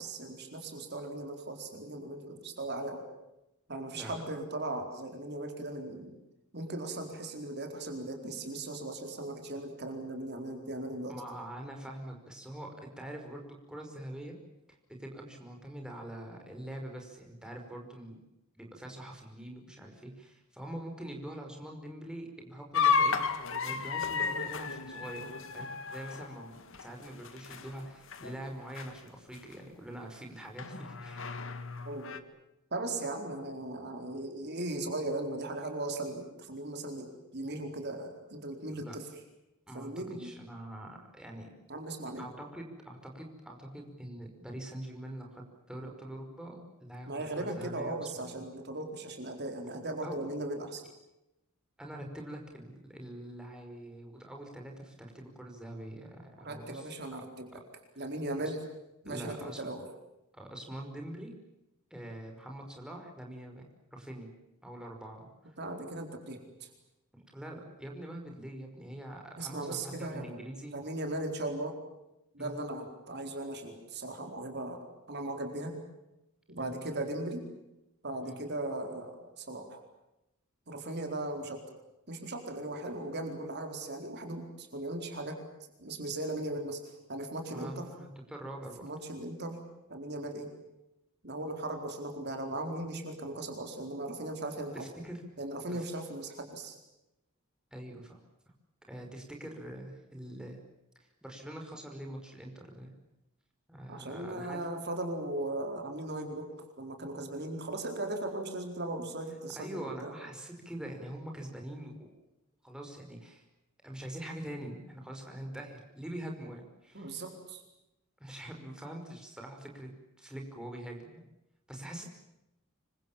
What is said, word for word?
بس مش نفس مستوى لامين يامال خالص. لامين يامال مستوى اعلى، يعني مفيش فعلا. حد طلع زي لامين يامال كده. من ممكن اصلا تحس ان بداياته احسن من بدايات ميسي. ميسي هو سبعتاشر سنه ما كانش يعمل الكلام اللي لامين يامال بيعمله دلوقتي ده. ما انا فاهمك، بس هو انت عارف برضه الكرة الذهبية بتبقى مش معتمدة على اللعب بس، انت عارف برضه إن بيبقى فيها صحفيين ومش عارف ايه، فهم ممكن يدوها لعثمان ديمبلي بحكم ان هم ايه ما يدوهاش للاعب غير عشان صغير، فاهم؟ زي مثلا ما ساعات ما بيرضوش يدوها للاعب معين عشان افريقي، يعني كلنا عارفين الحاجات دي. أيوة. لا بس يا عم يعني ايه صغير يعني؟ ما دي حاجه حلوه اصلا تخليهم مثلا يميلوا كده. انت بتميل لا، للطفل، ما اعتقدش خليه انا يعني. يا عم اسمع مني. اعتقد اعتقد اعتقد ان باريس سان جيرمان لو خد دوري ابطال اوروبا اللي ما هياخد هي الكرة غالبا كده الذهبية اه، بس عثمان عشان ديمبلي. بطولات مش عشان اداء. يعني اداء برضه او لامين يامال احسن. انا ارتب لك ال- اللي هيبقوا اول ثلاثة في ترتيب الكرة الذهبية. هو رتب يا باشا بص وانا ارتب لك. لامين بص يامال ماشي، رتب لا انت عث- الاول. عثمان ديمبلي، آه، محمد صلاح، لامين يامال، رافينيا، اول أربعة. بعد كده انت بتهبط. لا لا يا ابني بهبد ليه يا ابني؟ هي محمد اسمع صلاح بس حتى في كده. الإنجليزي. لامين يامال ان شاء الله ده اللي انا عايزه يعني، عشان الصراحه موهبه انا معجب بيها. بعد كده ديمبلي، بعد مم. كده صلاح. رافينيا ده مشطب، مش مشطب يعني، هو حلو وجامد وكل حاجه، بس يعني محدود ما بيعملش حاجات. بس مش زي لامين يامال مثلا. يعني في ماتش اه الانتر حطيت الرابع في برضه. ماتش الانتر لامين يامال ايه؟ ده هو اللي محرك برشلونه كلها. لو معاهم وينج شمال كانوا كسبوا اصلا، انما رافينيا مش عارف يعمل حاجه. تفتكر لان رافينيا تف... بيشتغل في المساحات بس. ايوه فاهم فاهم. آه تفتكر آه، ال... برشلونة خسر ليه ماتش الانتر ده؟ عشان آه انا حاسس. آه، فضلوا آه، عاملين هاي بلوك لما كانوا كسبانين. خلاص ارجع دافع بقى، مش لازم تلعب على الاوفسايد تسلم ايوه انا وبتاع. حسيت كده، يعني هم كسبانين وخلاص يعني، مش عايزين حاجة تاني، احنا خلاص هننتهي ليه بيهاجموا يعني؟ بالظبط. مش عارف- ما فهمتش الصراحة فكرة فليك وهو بيهاجم يعني، بس حاسس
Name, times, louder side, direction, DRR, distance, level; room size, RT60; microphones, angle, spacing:
voice 1, 0.0-3.0 3.7-6.2 6.5-11.2 31.8-32.2 32.7-39.0 39.7-40.3 41.7-42.3 47.1-50.8 56.4-57.5 58.0-58.6 59.0-59.8 65.6-66.7 69.4-70.3 70.7-71.8 72.3-75.8 76.5-77.5 78.0-79.8 80.7-81.6 82.1-85.4 85.8-87.9 88.8-89.6 89.9-90.5 91.2-94.9 95.4-96.8 103.9-106.5 106.8-110.2 116.9-117.6, right 2 dB, 50° right, 4 dB, 4.4 m, -38 dB
voice 2, 11.1-14.4 14.7-18.2 18.6-23.2 23.6-31.4 38.7-39.0 39.7-39.9 40.2-41.5 42.2-48.4 50.0-50.3 51.8-57.2 57.5-57.6 58.4-58.5 59.0-59.7 60.3-61.3 61.9-64.3 64.6-65.6 67.1-70.8 72.4-72.6 76.6-76.8 78.2-78.4 87.5-88.8 94.7-95.2 95.7-95.8 97.7-98.2 98.9-100.6 101.0-102.9 103.7-104.7 109.5-112.1 112.6-113.4 113.8-117.2 118.2-119.9 120.2-121.2 121.7-122.1, right 1 dB, 5° right, 1 dB, 5.3 m, -44 dB
sound 1, 22.7-27.8 28.1-28.5 28.7-28.9 29.5-29.6 30.6-32.2, left 5 dB, 60° left, 2.1 m, -32 dB
27.0 x 24.5 x 7.4 m, 0.90 s
head